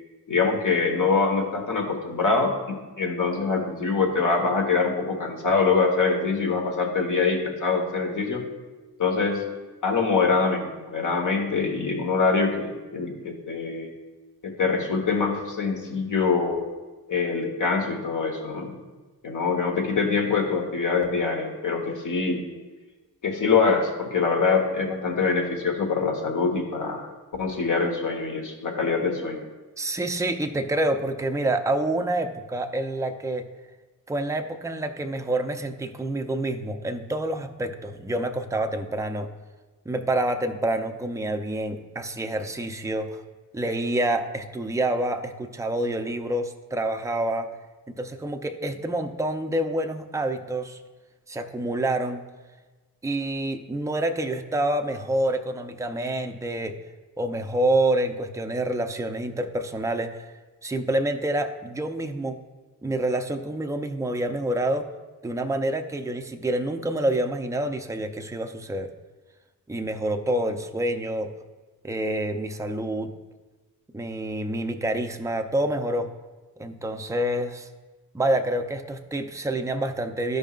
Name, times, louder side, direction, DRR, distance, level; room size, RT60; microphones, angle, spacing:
voice 1, 0.3-8.4 9.0-9.4 9.8-13.9 14.4-16.6 17.1-18.7 19.2-22.4 23.2-27.1 27.4-29.4, left 4 dB, 55° left, 2 dB, 1.5 m, -24 dB
voice 2, 29.8-33.5 34.1-39.3 39.9-43.2 43.5-47.5 47.9-50.8 51.3-52.2 53.0-56.8 57.2-60.3 60.6-62.4 62.8-64.9 65.2-68.9 69.7-71.3 71.8-73.1 73.9-76.1 76.6-77.7 78.1-80.4, right 1 dB, 10° right, 5 dB, 0.6 m, -27 dB
12.0 x 5.2 x 2.5 m, 1.3 s
cardioid pair, 55°, 37 cm